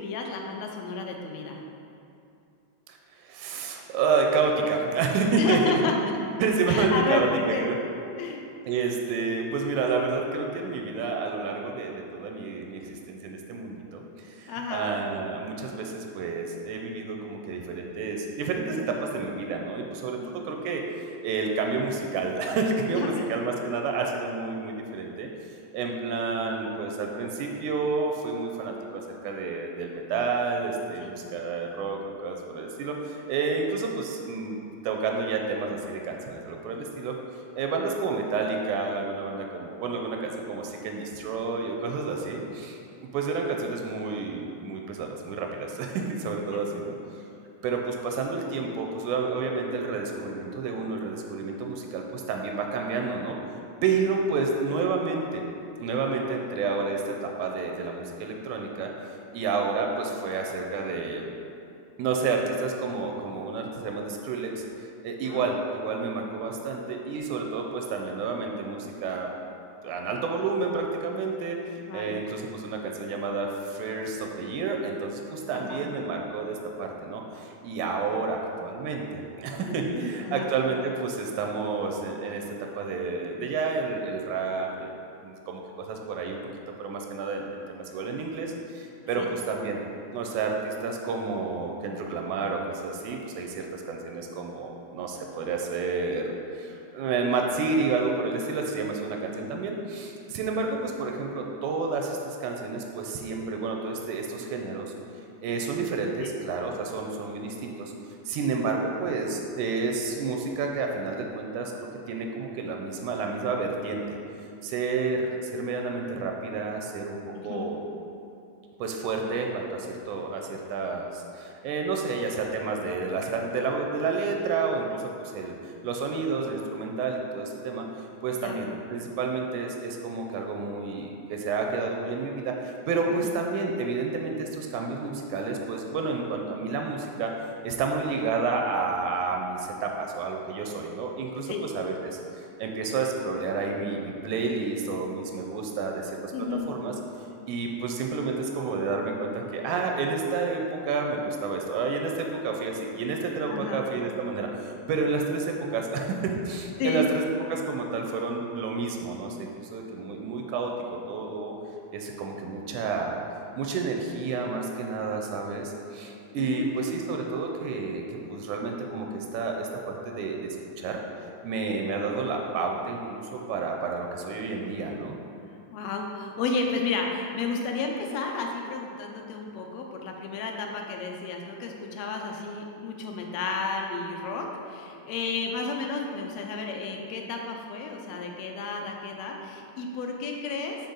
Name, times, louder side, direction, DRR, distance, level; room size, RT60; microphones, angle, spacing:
voice 1, 0.0-1.6 5.3-5.9 6.7-7.7 8.1-8.4 14.5-14.9 20.2-20.5 22.9-23.2 31.0-31.1 33.9-34.2 46.5-46.7 59.7-60.1 65.2-65.6 71.8-72.2 75.5-75.8 79.6-80.5 89.2-89.3 106.2-106.3 117.3-117.7 128.4-128.6 133.2-133.3 141.5-141.6 146.3-146.8 153.5-153.8 156.8-157.0 166.3-166.7 175.7-190.8, left 4 dB, 80° left, 2 dB, 1.7 m, -32 dB
voice 2, 2.9-5.6 6.4-7.8 8.7-25.3 25.7-34.6 34.8-42.8 43.1-47.0 47.6-53.4 53.8-55.5 55.8-58.9 59.3-61.2 62.0-69.3 69.8-82.5 82.8-85.0 85.2-85.6 85.9-86.4 86.8-89.8 90.1-96.2 96.5-104.9 105.4-107.9 108.3-114.2 114.6-117.2 117.4-117.8 118.8-127.8 128.2-137.3 137.6-146.3 146.7-146.9 147.5-157.2 157.5-161.5 161.9-163.2 163.6-171.0 171.4-175.2, right 4 dB, 90° right, 2 dB, 2.0 m, -30 dB
5.4 x 4.5 x 3.8 m, 2.6 s
omnidirectional pair, 3.4 m